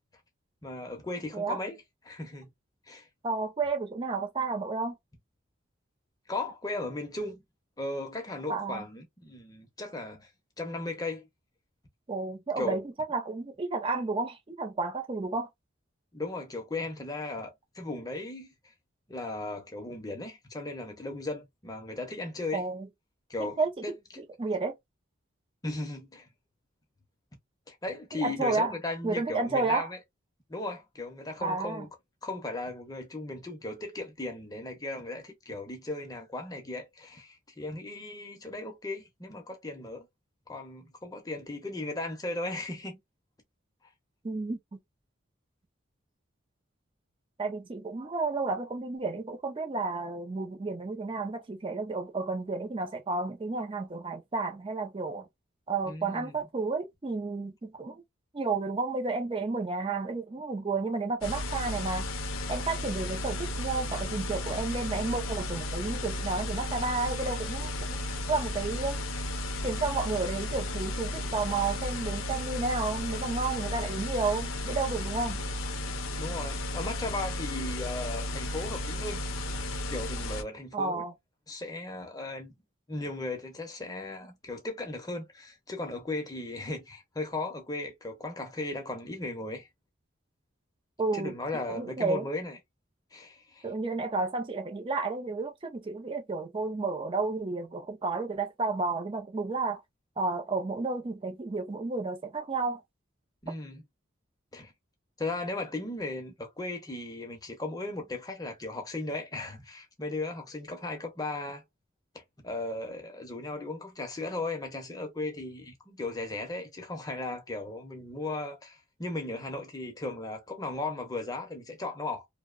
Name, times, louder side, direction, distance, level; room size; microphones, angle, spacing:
voice 1, 0.6-1.8 2.0-2.5 2.9-3.1 6.3-7.4 7.8-10.3 10.6-11.2 12.6-12.8 16.1-18.5 19.1-22.6 23.3-24.3 25.6-26.3 27.7-30.0 30.5-31.9 32.2-40.1 40.5-43.0 55.9-56.4 76.2-79.2 79.9-81.0 81.5-82.6 82.9-89.7 91.1-92.6 93.1-93.7 103.4-103.8 104.5-104.7 105.2-111.6 112.1-122.3, left 2 dB, 20° left, 0.6 m, -36 dB
voice 2, 3.2-5.0 8.5-8.8 12.1-12.8 13.1-15.5 22.5-22.9 23.6-23.7 24.4-24.7 28.2-28.7 29.0-29.9 31.4-31.9 44.2-44.8 47.4-55.3 55.7-58.0 58.3-62.1 62.5-68.0 68.3-69.0 69.6-75.4 80.7-81.1 91.0-91.3 91.7-92.2 93.6-99.8 100.2-102.8, right 3 dB, 25° right, 0.4 m, -31 dB
sound 1, 61.2-80.4, left 1 dB, 85° left, 0.5 m, -34 dB
2.6 x 2.0 x 2.4 m
head